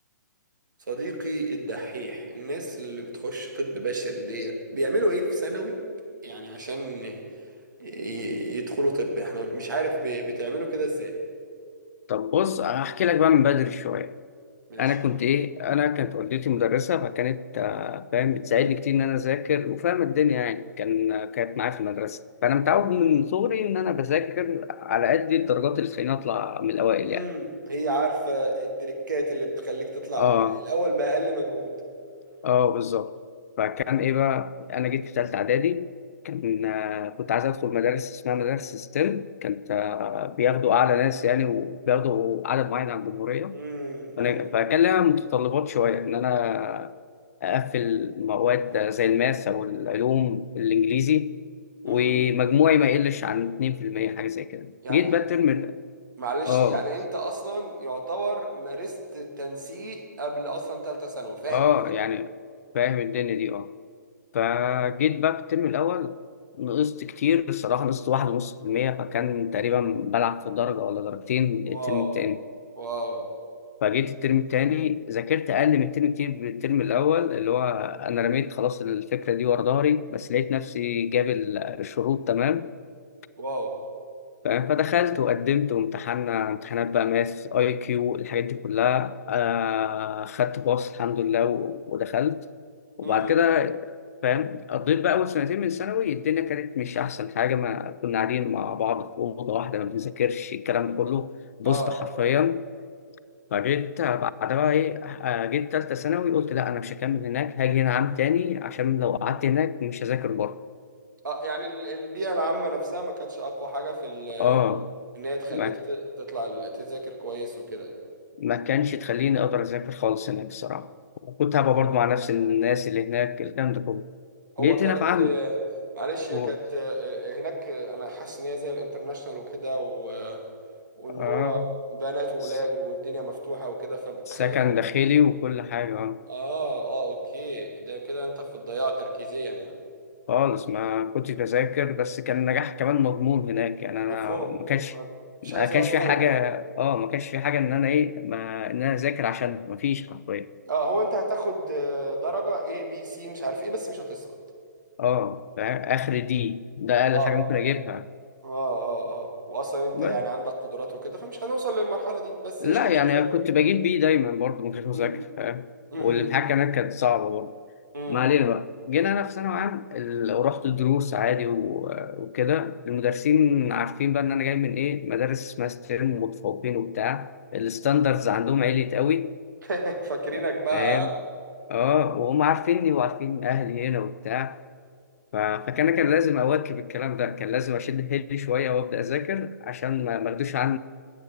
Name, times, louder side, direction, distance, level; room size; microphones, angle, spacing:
voice 1, 0.9-5.8 6.2-7.2 7.8-11.1 14.7-15.0 27.0-31.7 43.5-44.6 51.9-52.2 54.8-55.1 56.2-61.7 71.7-72.2 72.8-73.3 83.4-83.7 93.0-93.4 101.6-101.9 111.2-114.6 115.2-118.0 124.6-125.5 125.9-130.4 131.0-131.6 131.9-134.6 136.3-139.8 144.1-144.5 144.9-145.1 145.4-146.2 150.7-154.3 157.1-157.3 158.4-163.2 164.9-165.1 165.9-166.5 167.9-168.3 179.6-181.1, right 1 dB, 85° right, 2.5 m, -30 dB
voice 2, 12.1-14.1 14.8-27.3 30.2-30.6 32.4-33.2 33.6-35.9 36.2-43.6 44.2-46.9 47.4-51.3 51.8-55.8 56.5-56.8 61.5-62.3 62.7-63.7 64.3-66.2 66.6-72.4 73.8-82.7 84.4-92.4 93.0-93.9 94.2-101.3 101.6-102.7 103.5-110.6 114.4-114.9 115.5-115.8 118.4-120.9 121.2-124.1 124.6-125.5 126.3-126.6 131.1-131.8 132.4-132.5 134.3-136.2 140.3-145.0 145.4-150.5 155.0-158.1 159.9-160.2 162.6-165.7 166.0-167.5 168.1-179.3 180.3-180.4 180.7-181.1 181.7-184.6 185.3-190.8, left 9 dB, 50° left, 0.4 m, -25 dB
11.5 x 8.6 x 7.3 m
hypercardioid pair, 155°, 10 cm